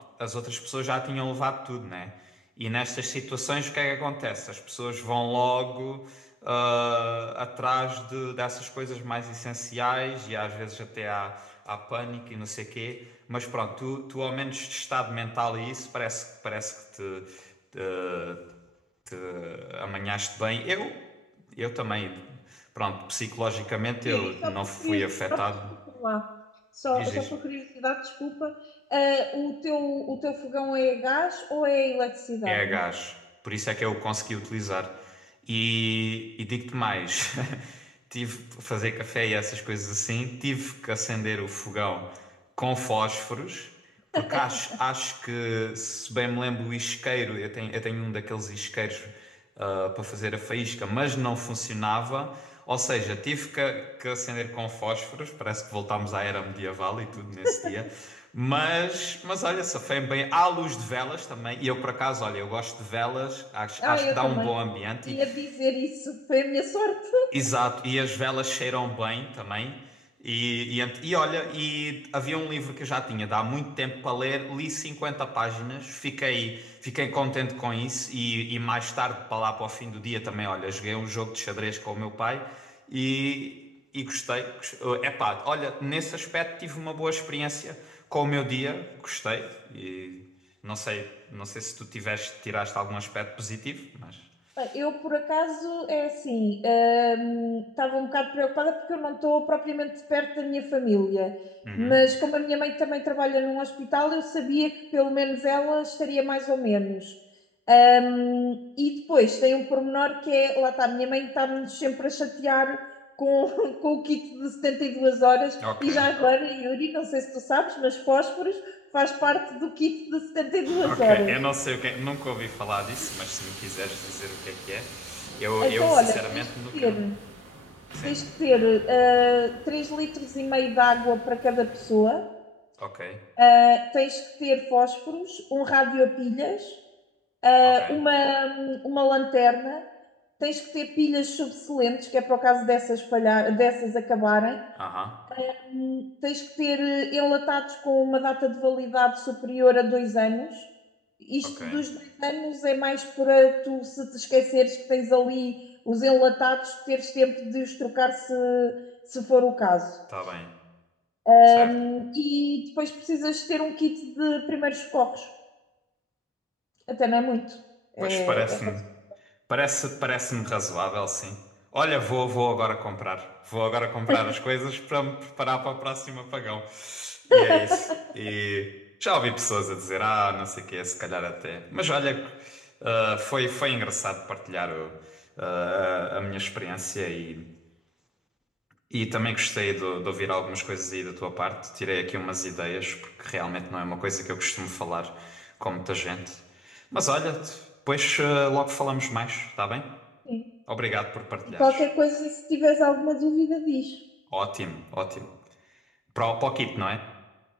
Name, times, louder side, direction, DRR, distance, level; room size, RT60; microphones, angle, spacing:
voice 1, 0.2-2.1 2.6-13.0 13.3-18.4 19.1-21.0 21.6-25.7 26.9-27.3 32.5-33.2 33.4-35.2 35.5-42.2 42.6-43.7 44.1-65.2 67.3-69.8 70.2-83.5 83.9-90.2 90.6-94.2 94.6-94.8 101.6-102.0 115.6-116.0 120.8-127.0 127.9-128.1 132.8-133.2 137.8-138.0 144.8-145.1 151.4-151.8 160.1-160.5 161.6-161.7 168.0-168.8 169.5-171.4 171.7-177.7 178.1-178.7 179.0-187.4 188.9-199.9 200.7-201.8 204.3-205.3 206.2-207.0, equal, ahead, 6 dB, 0.9 m, -30 dB
voice 2, 24.1-24.5 24.8-25.0 25.3-25.4 26.0-26.2 26.7-28.5 28.9-32.6 44.1-44.4 57.4-57.7 63.8-64.5 65.1-67.3 94.6-101.3 101.8-107.1 107.7-112.8 113.2-115.6 115.8-121.3 125.6-126.5 126.7-127.1 128.0-132.2 133.4-136.8 137.4-139.8 140.4-144.6 145.3-150.6 151.3-155.6 155.9-158.7 159.1-160.0 161.3-165.3 166.9-167.6 168.0-168.6 174.1-174.2 177.3-177.8 200.3-200.5 201.6-204.0, left 3 dB, 15° left, 4 dB, 0.4 m, -23 dB
sound 1, 120.6-132.1, right 3 dB, 60° right, 2.6 m, -42 dB
19.0 x 11.0 x 3.5 m, 1.1 s
head